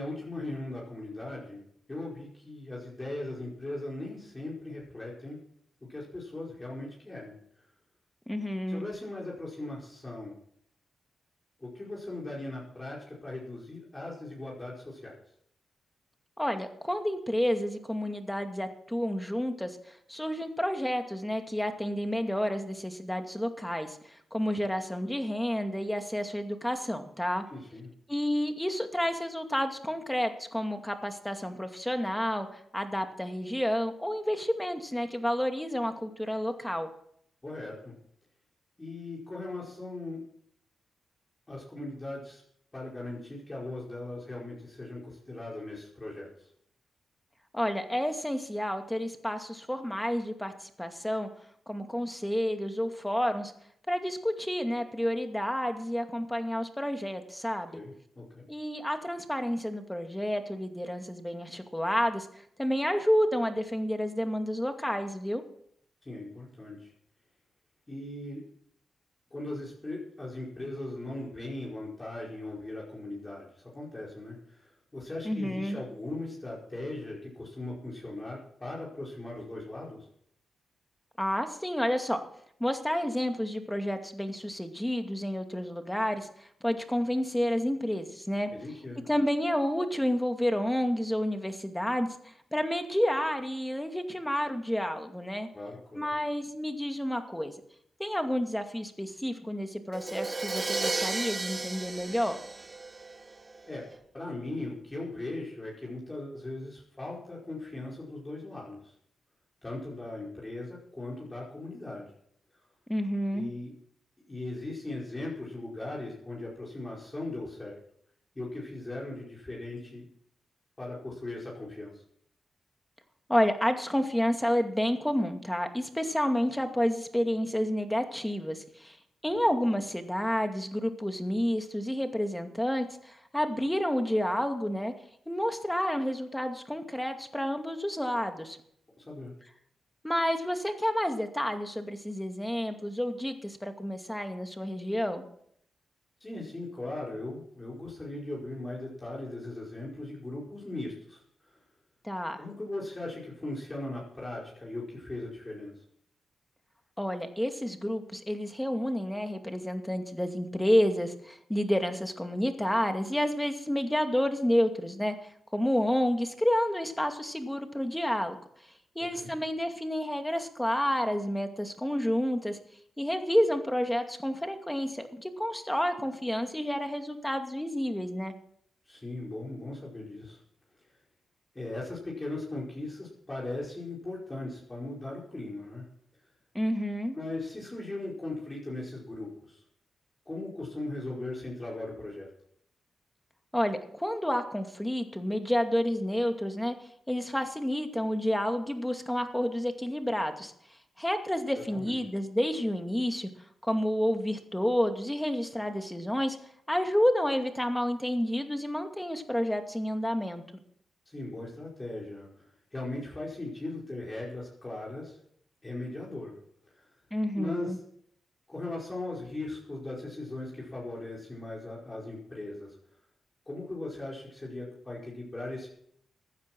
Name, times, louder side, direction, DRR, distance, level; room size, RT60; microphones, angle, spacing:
voice 1, 0.0-1.6 1.9-5.4 5.9-7.3 8.7-10.3 11.6-15.1 27.5-27.9 37.4-37.9 38.8-40.2 41.5-42.4 42.7-46.5 57.7-58.4 66.0-66.9 67.9-68.4 69.3-80.0 88.5-89.0 95.5-96.1 103.6-103.8 104.1-108.9 109.6-112.1 113.3-113.7 114.3-117.8 118.3-120.0 120.8-122.0 129.3-129.4 139.0-139.3 146.2-151.6 152.4-155.7 169.2-169.3 178.8-180.4 181.5-185.8 187.1-189.6 190.2-192.3 201.7-202.0 211.0-212.4 212.7-215.2 215.6-216.3 216.7-216.9 217.3-217.7 218.5-222.8 223.5-225.7, left 2 dB, 25° left, -4 dB, 5.1 m, -39 dB
voice 2, 8.3-8.8 16.4-19.8 20.1-27.4 28.1-36.9 47.5-51.3 51.7-53.5 53.9-57.8 58.5-62.3 62.6-65.4 75.2-75.8 81.2-82.2 82.6-88.5 89.1-95.5 96.0-97.5 98.0-102.4 112.9-113.5 123.3-129.0 129.2-134.9 135.3-138.6 140.0-145.3 152.0-152.4 157.0-168.4 169.0-172.6 173.0-178.3 186.5-187.1 193.5-196.8 197.1-200.5 201.0-203.3 203.6-206.4 206.7-210.4 217.1-217.8, equal, 5° left, 6 dB, 2.3 m, -30 dB
Crash cymbal, 99.9-103.7, right 3 dB, 40° right, 1.7 m, -34 dB
15.5 x 9.5 x 6.2 m, 0.68 s
supercardioid pair, 50°, 0 cm